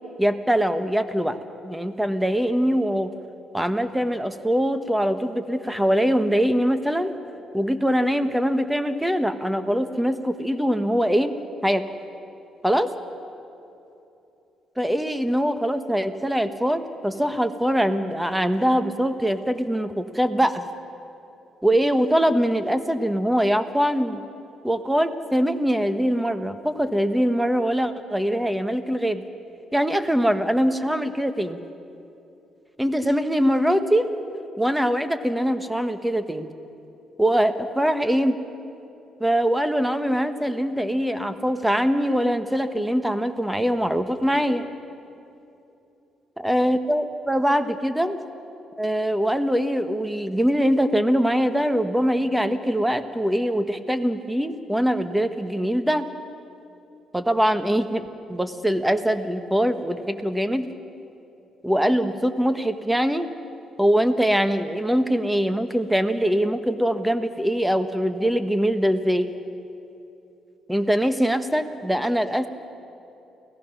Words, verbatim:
يبتلعوا ياكلوا بقى. يعني انت مضايقني و... وعمال تعمل اصوات وعلى طول بتلف حواليا ومضايقني مثلا، وجيت وانا نايم كمان بتعمل كده، لا انا خلاص ماسكه في ايده ان هو ايه هياكل خلاص. فايه ان هو خلاص هيتسلع الفار، فصح الفار عند... عندها بصوت يرتجف من الخوف، خاف بقى وايه وطلب من الاسد ان هو يعفو عنه، وقال سامحني هذه المره، فقط هذه المره ولا غيرها يا ملك الغابه، يعني اخر مره انا مش هعمل كده تاني، انت سامحني المره دي وانا اوعدك ان انا مش هعمل كده تاني. وفرح ايه وقال له انا عمري ما هنسى اللي انت ايه عفوت عني، ولا هنسى لك اللي انت عملته معايا ومعروفك معايا. آه فبعد كده آه وقال له ايه والجميل اللي انت هتعمله معايا ده ربما يجي عليك الوقت وايه وتحتاجني فيه وانا ارد لك الجميل ده. فطبعا ايه بص الاسد للفار وضحك له جامد وقال له بصوت مضحك يعني هو انت يعني ممكن ايه ممكن تعمل لي ايه، ممكن تقف جنبي في ايه او ترد لي الجميل ده ازاي؟ انت ناسي نفسك؟ ده انا الاسد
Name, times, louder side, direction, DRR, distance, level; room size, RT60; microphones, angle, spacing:
voice 1, 0.2-1.4 1.6-3.1 3.5-7.2 7.5-11.3 11.6-11.8 12.6-12.9 14.8-20.7 21.6-24.2 24.6-29.2 29.7-31.6 32.8-34.1 34.6-36.5 37.2-38.4 39.2-44.7 46.4-48.2 48.8-56.1 57.1-60.7 61.6-63.3 63.8-69.3 70.7-72.5, equal, 5° right, 9 dB, 1.3 m, -23 dB
29.5 x 17.5 x 6.1 m, 2.8 s
cardioid pair, 90°, 0 cm